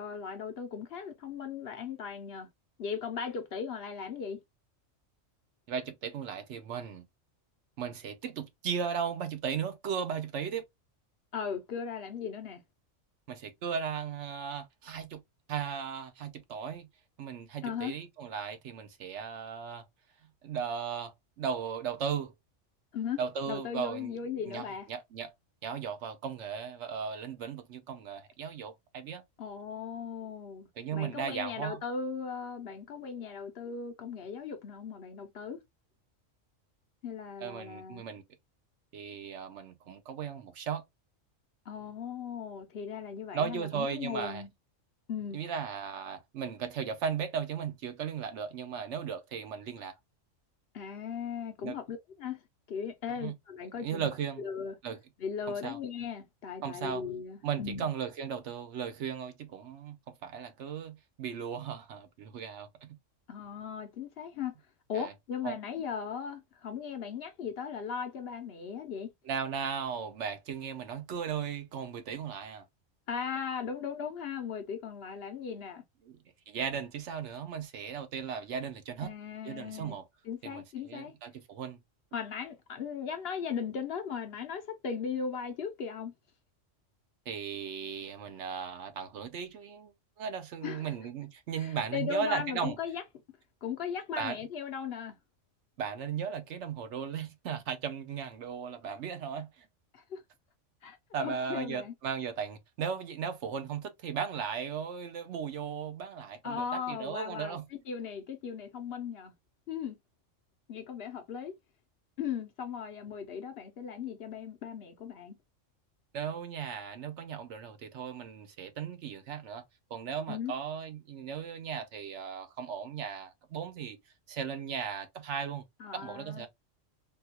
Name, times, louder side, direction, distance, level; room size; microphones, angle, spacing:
voice 1, 0.0-2.5 2.8-4.4 11.3-12.6 17.6-17.9 22.9-23.2 23.5-24.9 29.4-35.6 37.0-38.0 41.7-44.5 45.1-45.4 50.7-52.4 52.7-54.1 54.4-54.8 55.2-57.9 63.3-64.5 64.9-69.1 73.1-75.8 79.0-80.0 80.2-81.1 82.1-86.1 90.6-90.9 91.6-93.0 93.6-95.2 99.9-100.2 100.8-101.9 106.4-109.3 109.7-110.0 110.7-111.5 112.2-115.3 120.3-120.5 125.8-126.5, left 6 dB, 60° left, 0.7 m, -38 dB
voice 2, 5.7-7.0 7.8-10.7 13.3-15.2 15.5-16.9 17.2-19.8 20.4-22.3 23.2-24.1 24.5-25.3 25.6-29.2 30.8-31.8 37.4-38.2 38.9-40.8 43.3-44.4 45.3-49.9 51.6-51.8 53.2-53.3 53.8-54.4 54.8-55.0 55.6-55.8 56.6-57.0 57.4-63.0 64.9-65.1 65.4-65.6 69.3-72.6 76.1-76.2 76.5-79.1 79.4-80.1 80.4-81.8 87.3-92.8 94.2-94.4 95.8-99.7 101.1-107.6 116.1-119.6 119.9-124.0 124.3-125.6 125.9-126.5, right 7 dB, 70° right, 0.9 m, -36 dB
3.6 x 2.3 x 2.7 m
omnidirectional pair, 1.3 m